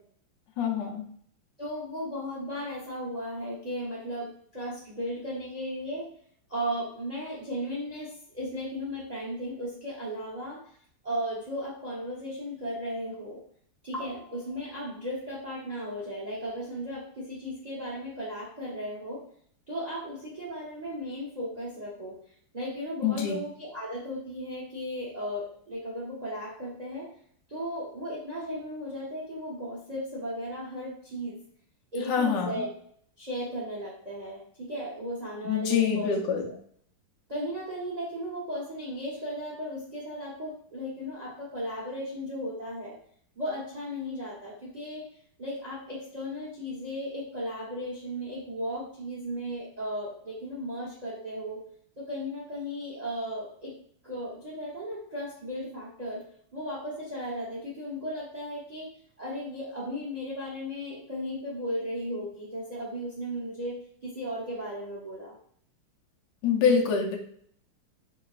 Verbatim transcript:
हाँ, हाँ। तो वो बहुत बार ऐसा हुआ है कि मतलब ट्रस्ट बिल्ड करने के लिए अ, मैं genuineness is like you know my prime thing उसके अलावा अ, जो आप कन्वर्सेशन कर रहे हो, ठीक है? उसमें आप ड्रिफ्ट अपार्ट ना हो जाए। लाइक अगर समझो आप किसी चीज़ के बारे में कोलैब कर रहे हो, तो आप उसी के बारे में मेन फ़ोकस रखो। लाइक यू नो बहुत जी। लोगों की आदत होती है कि अ, लाइक अगर वो कोलैब करते हैं, तो वो इतना जेन्युइन हो जाते हैं कि वो गॉसिप्स वगैरह हर चीज़ ए हाँ, टू ज़ेड हाँ। शेयर करने लगते हैं, ठीक है? वो सामने वाले जी, पर्सन बिल्कुल। से। कहीं न कहीं लाइक यू नो वो पर्सन एंगेज करता है पर उसके साथ आपको लाइक यू नो आपका कोलैबोरेशन जो होता है, वो अच्छा नहीं जाता क्योंकि लाइक आप एक्सटर्नल चीज़ें एक कोलैबोरेशन में, एक वर्क चीज़ में अ, लाइक यू नो मर्ज करते हो, तो कहीं न कहीं अ, एक अ, जो रहता है ना ट्रस्ट बिल्ड फैक्टर, वो वापस से चला जाता है क्योंकि उनको लगता है कि अरे! ये अभी मेरे बारे में कहीं पे बोल रही होगी, जैसे अभी उसने मुझे किसी और के बारे में बोला। बिल्कुल,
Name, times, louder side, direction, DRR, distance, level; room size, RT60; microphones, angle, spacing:
voice 1, 0.6-1.0 23.0-23.4 32.1-32.6 35.4-36.5 66.4-67.2, left 6 dB, 70° left, 1 dB, 1.1 m, -25 dB
voice 2, 1.6-6.1 6.5-10.6 11.0-13.4 13.8-19.2 19.7-22.1 22.5-27.1 27.5-31.4 31.9-32.7 33.2-36.3 37.3-42.9 43.4-45.0 45.4-51.6 52.0-53.7 54.0-56.2 56.5-58.9 59.2-65.3, equal, 80° right, -5 dB, 0.3 m, -35 dB
4.7 x 2.9 x 2.4 m, 0.62 s
omnidirectional pair, 2.3 m